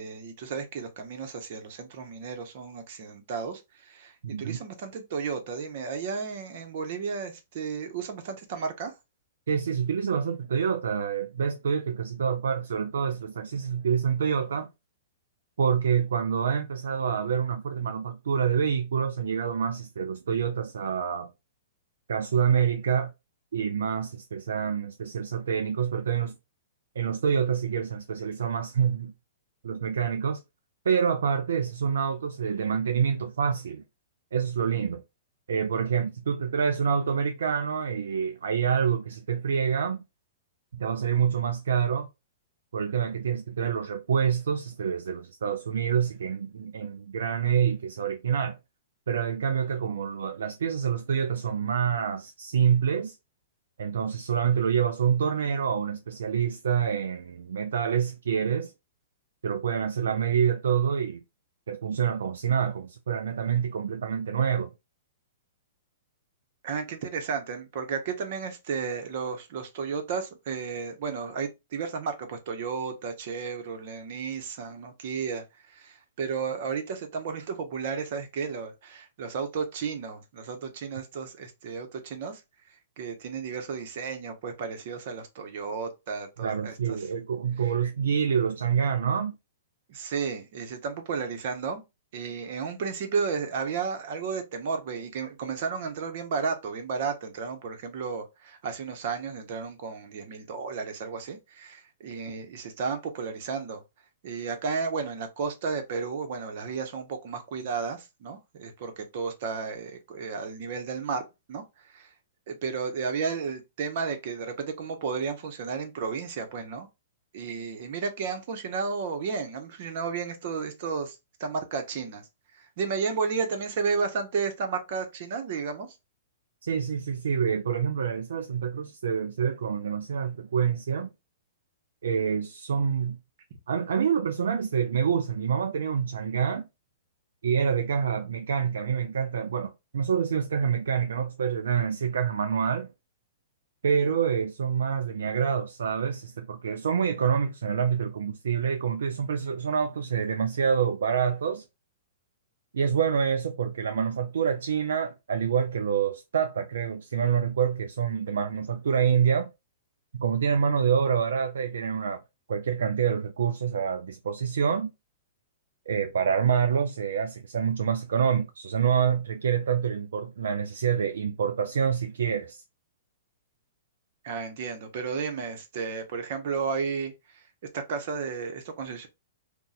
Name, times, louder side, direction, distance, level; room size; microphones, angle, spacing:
voice 1, 0.0-8.9 66.6-82.4 83.0-87.1 89.9-91.8 92.1-103.8 104.2-112.1 112.5-116.9 117.3-122.2 122.5-125.9 174.2-177.4 177.7-179.1, right 5 dB, 55° right, 0.9 m, -33 dB
voice 2, 4.2-4.6 9.5-14.7 15.6-21.3 22.1-23.1 23.5-26.3 27.0-29.1 29.6-30.4 30.9-33.8 34.3-35.0 35.5-40.0 40.7-42.1 42.7-48.6 49.1-53.2 53.8-58.7 59.4-61.2 61.7-64.7 86.4-89.4 126.6-131.1 132.0-133.2 133.7-136.6 137.4-142.9 143.8-151.6 152.7-159.5 160.1-162.2 162.5-164.9 165.9-172.6, right 7 dB, 70° right, 0.3 m, -27 dB
2.6 x 2.2 x 3.9 m
hypercardioid pair, 115°, 0 cm